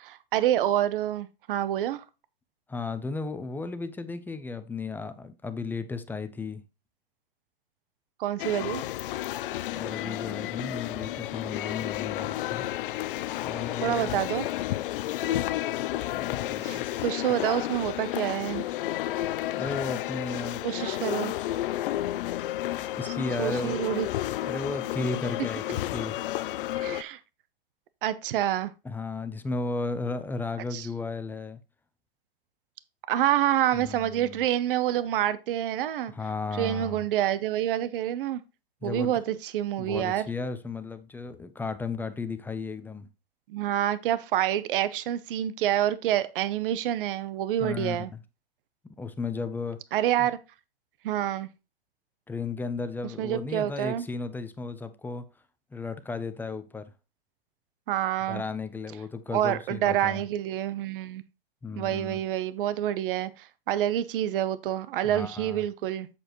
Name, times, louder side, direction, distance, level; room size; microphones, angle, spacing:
voice 1, 0.3-2.0 8.2-8.8 13.8-14.5 16.6-18.7 20.6-21.3 23.1-23.2 23.4-24.1 26.7-27.2 28.0-28.7 30.7-30.9 33.1-36.1 36.5-38.4 38.8-40.3 43.5-48.1 49.9-50.4 51.0-51.5 53.2-54.1 57.9-58.4 59.3-61.2 61.8-66.1, right 12 dB, 60° right, 0.8 m, -27 dB
voice 2, 2.7-6.6 9.7-12.7 13.4-14.3 16.1-17.0 19.5-20.7 23.0-23.8 24.4-26.2 28.8-31.6 33.7-34.4 36.1-37.1 38.8-39.1 39.8-43.1 47.6-48.1 49.0-49.8 50.2-50.3 52.3-55.2 55.7-56.9 58.3-60.2 61.6-62.2 65.0-65.6, left 4 dB, 5° left, 0.6 m, -34 dB
sound 1, 8.4-27.0, left 14 dB, 65° left, 0.5 m, -31 dB
7.7 x 7.0 x 3.1 m
hypercardioid pair, 125°, 30 cm